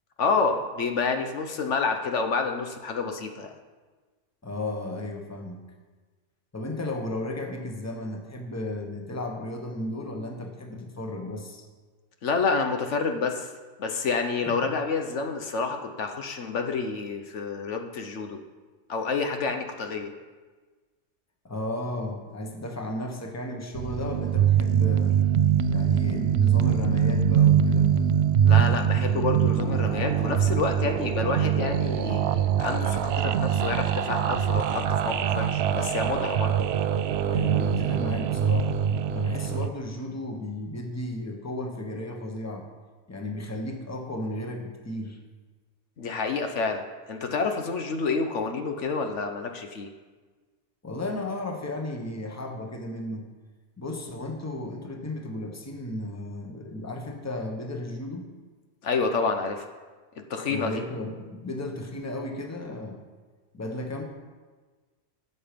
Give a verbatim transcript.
اه بيبقى يعني في نص الملعب كده او بعد النص بحاجه بسيطه يعني. اه ايوه فاهمك. طب انت لو لو رجع بيك الزمن هتحب تلعب رياضة من دول ولا انت بتحب تتفرج بس؟ لا لا انا متفرج بس. بس يعني لو رجع بيا الزمن الصراحه كنت هخش من بدري في رياضه الجودو او اي حاجه يعني قتاليه. اه عايز تدافع عن نفسك يعني بالشغل ده ولا انت بتحب يعني نظام الرميات بقى والكلام ده؟ لا لا بحب برضو نظام الرميات ونفس الوقت يعني يبقى الواحد يعني عنده ثقه كده في نفسه ويعرف يدافع عن نفسه لو اتحط في موقف وحش بس يا متعه برضه. ايوه انا متفق معاك بصراحة. انا بحس برضو الجودو بي- بيدي قوة انفجارية فظيعة، يعني بيخليك اقوى من غيرك بكتير. دي حقيقه فعلا. انت تعرف نظام الجودو ايه وقوانينه كده ولا مالكش فيه؟ والله انا اعرف يعني حبة كده منه. بص هو انتوا انتوا الاتنين بتبقوا لابسين آه، عارف انت بدل الجودو ايوه طبعا عارفها، التخينه اللي هي دي. بتبقى بدل تخينة قوي كده، بدلة كاملة.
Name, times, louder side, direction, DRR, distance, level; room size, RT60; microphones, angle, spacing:
voice 1, 0.2-3.5 12.2-13.5 13.8-18.4 18.9-20.1 28.4-36.5 46.0-49.9 58.8-59.6 60.2-60.8, left 4 dB, 75° left, 5 dB, 1.2 m, -28 dB
voice 2, 4.4-5.6 6.5-11.6 14.5-14.7 21.4-25.2 25.7-28.1 37.3-38.8 39.1-42.7 43.1-45.2 50.8-53.3 53.8-58.3 60.5-63.0 63.5-64.0, left 1 dB, 15° left, 3 dB, 1.1 m, -34 dB
sound 1, 23.8-39.7, right 9 dB, 65° right, 0.7 m, -23 dB
12.5 x 7.6 x 5.2 m, 1.4 s
omnidirectional pair, 1.3 m